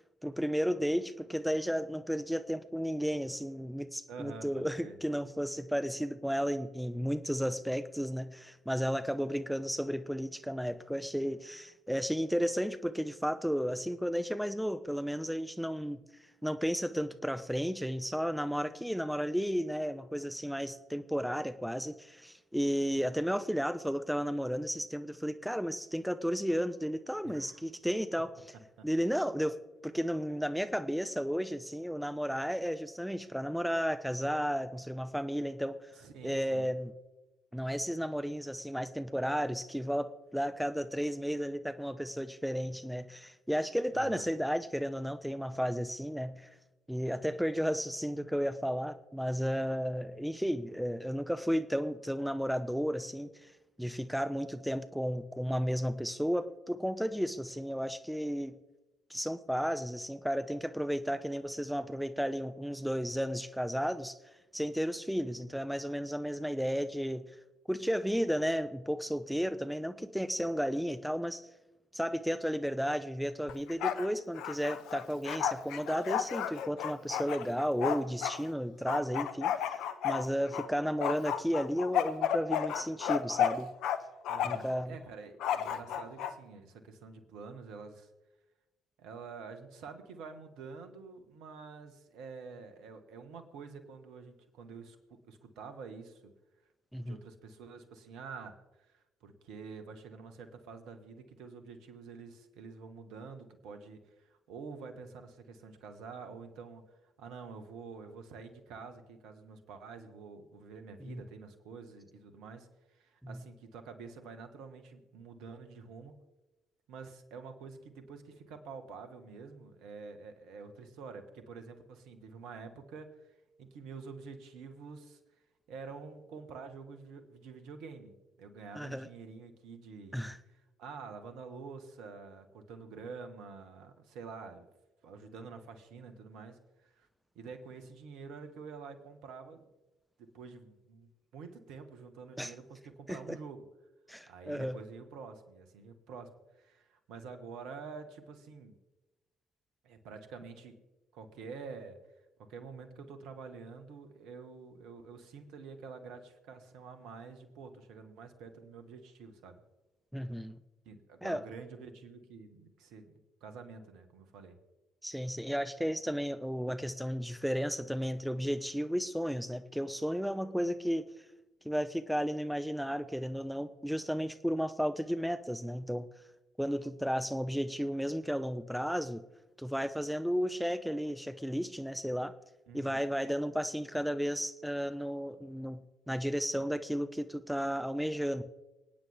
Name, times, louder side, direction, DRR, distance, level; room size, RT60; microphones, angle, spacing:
voice 1, 0.2-16.0 16.4-28.3 28.8-35.8 36.2-36.9 37.5-46.5 46.9-53.5 53.8-58.6 59.1-64.2 64.5-67.3 67.7-71.5 71.9-83.7 84.4-85.0 96.9-97.2 111.0-111.2 113.2-113.4 128.7-129.1 130.1-130.4 142.4-142.5 143.1-143.4 144.1-144.8 160.1-160.6 161.2-161.4 165.0-171.0 171.6-176.1 176.6-179.2 179.6-182.3 182.7-188.4, equal, ahead, 11 dB, 0.7 m, -33 dB
voice 2, 4.1-5.0 27.2-27.6 28.8-28.9 35.9-36.7 43.9-44.3 84.3-88.1 89.0-96.3 97.0-98.5 98.8-116.1 116.9-125.2 125.7-130.2 130.5-134.7 135.0-137.1 137.3-139.7 140.2-143.6 144.3-148.8 149.8-150.7 151.1-152.0 152.5-159.6 160.8-164.6 182.7-183.0, right 5 dB, 65° right, 8 dB, 1.5 m, -48 dB
Bark, 73.5-74.1 74.4-78.4 78.9-80.7 81.0-84.0 84.3-84.7 85.4-86.3, left 9 dB, 65° left, 0.8 m, -32 dB
27.5 x 9.4 x 3.6 m, 1.1 s
figure-of-eight pair, 45°, 0 cm